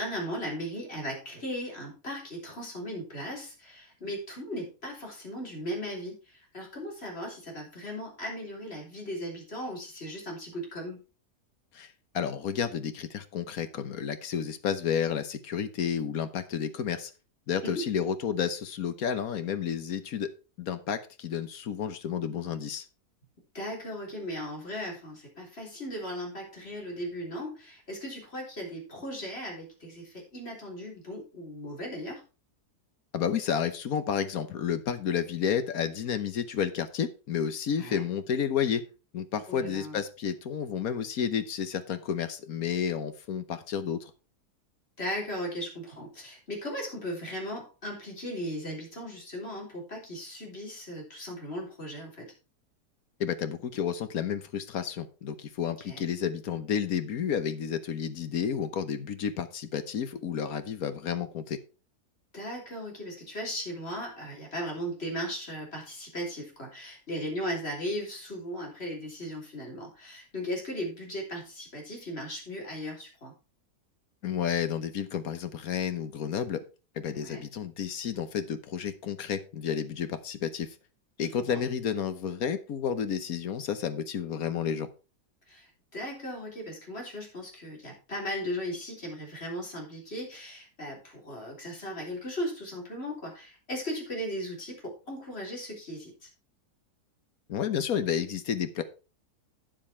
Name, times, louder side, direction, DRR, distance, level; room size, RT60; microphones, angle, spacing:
voice 1, 0.0-11.0 17.6-17.9 23.5-32.2 37.8-38.1 39.5-40.0 45.0-52.3 55.9-56.1 62.3-73.3 77.1-77.4 85.5-96.3, equal, 40° left, -1 dB, 4.0 m, -37 dB
voice 2, 11.7-17.1 17.5-20.3 20.6-22.8 33.1-38.8 39.1-44.1 53.2-61.6 74.2-76.6 76.9-80.7 81.2-84.9 97.5-98.8, left 8 dB, 65° left, 11 dB, 1.4 m, -31 dB
9.4 x 7.6 x 4.3 m, 0.33 s
omnidirectional pair, 1.7 m